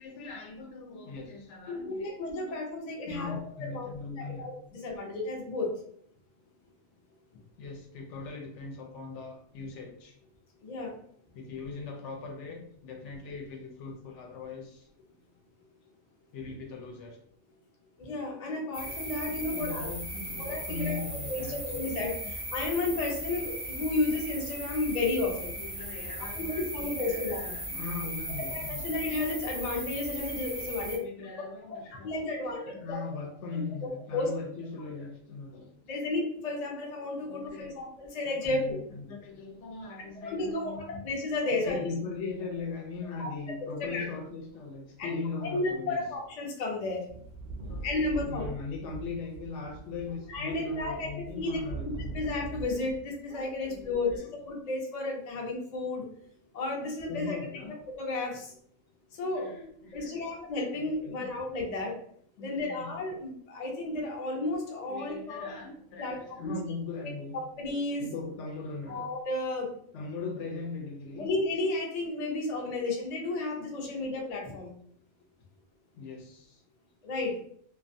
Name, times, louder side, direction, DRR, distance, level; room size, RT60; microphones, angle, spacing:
voice 1, 0.0-2.2 3.1-4.5 7.3-10.2 11.3-14.9 16.3-17.2 19.2-21.9 22.2-22.3 25.6-28.8 31.0-35.7 37.2-37.8 38.4-41.0 41.6-46.1 47.6-52.2 53.7-54.3 57.0-57.7 59.3-60.3 60.7-61.3 62.4-62.9 64.9-67.4 68.0-69.1 69.9-71.3 73.8-74.1 76.0-76.6, left 4 dB, 70° left, 2 dB, 0.8 m, -40 dB
voice 2, 1.7-3.9 4.2-5.7 10.6-10.9 18.0-19.9 20.4-25.5 26.3-27.4 28.4-31.0 31.4-31.5 32.0-33.0 33.5-34.3 35.9-38.8 40.2-40.8 41.0-41.8 43.2-44.0 45.0-45.2 45.4-47.0 47.8-48.4 50.3-51.1 51.4-51.6 52.1-56.1 56.5-57.4 58.0-58.5 59.1-59.5 59.9-62.0 62.4-65.5 66.0-66.1 66.4-66.5 67.0-67.1 67.6-68.1 68.9-69.7 71.2-74.7 77.0-77.4, left 2 dB, 50° left, -1 dB, 0.5 m, -32 dB
sound 1, 18.7-31.0, right 1 dB, 10° right, 0.4 m, -38 dB
sound 2, 47.1-53.0 53.3-54.2, right 2 dB, 90° right, 0.4 m, -42 dB
2.3 x 2.1 x 2.5 m, 0.63 s
omnidirectional pair, 1.3 m